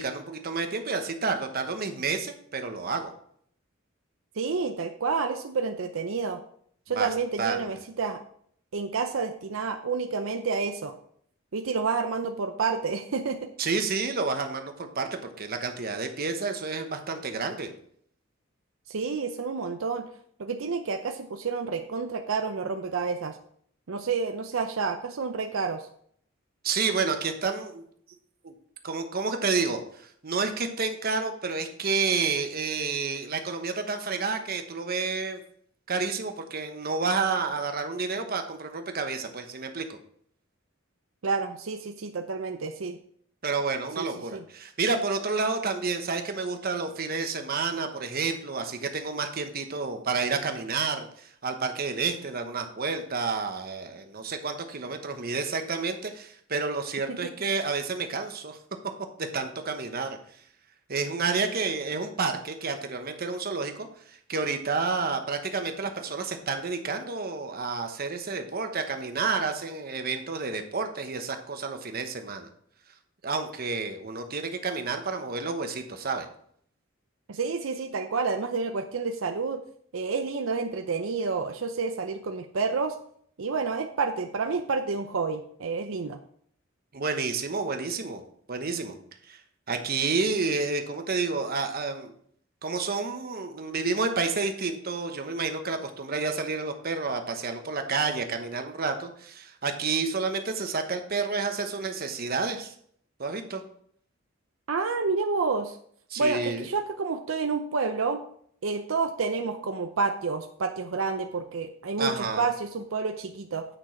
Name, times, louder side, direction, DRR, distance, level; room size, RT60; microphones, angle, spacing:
voice 1, 0.0-3.1 6.9-7.1 7.4-7.7 13.6-17.7 26.6-27.8 28.4-28.5 28.8-35.4 35.9-39.9 43.4-58.6 59.2-60.2 60.9-72.5 73.2-76.3 86.9-88.2 88.5-89.0 89.3-89.4 89.7-92.1 92.6-102.7 103.2-103.6 106.1-106.6 112.0-112.5, right 4 dB, 50° right, 6 dB, 1.1 m, -30 dB
voice 2, 4.4-6.4 6.9-8.2 8.7-10.9 11.5-13.5 18.9-20.1 20.4-23.4 23.9-25.9 41.2-43.0 44.0-44.1 44.3-44.4 57.1-57.3 77.3-79.6 79.9-83.0 83.4-86.2 104.7-105.8 106.2-108.2 108.6-113.7, right 4 dB, 80° right, 7 dB, 0.6 m, -29 dB
9.0 x 6.2 x 4.5 m, 0.63 s
head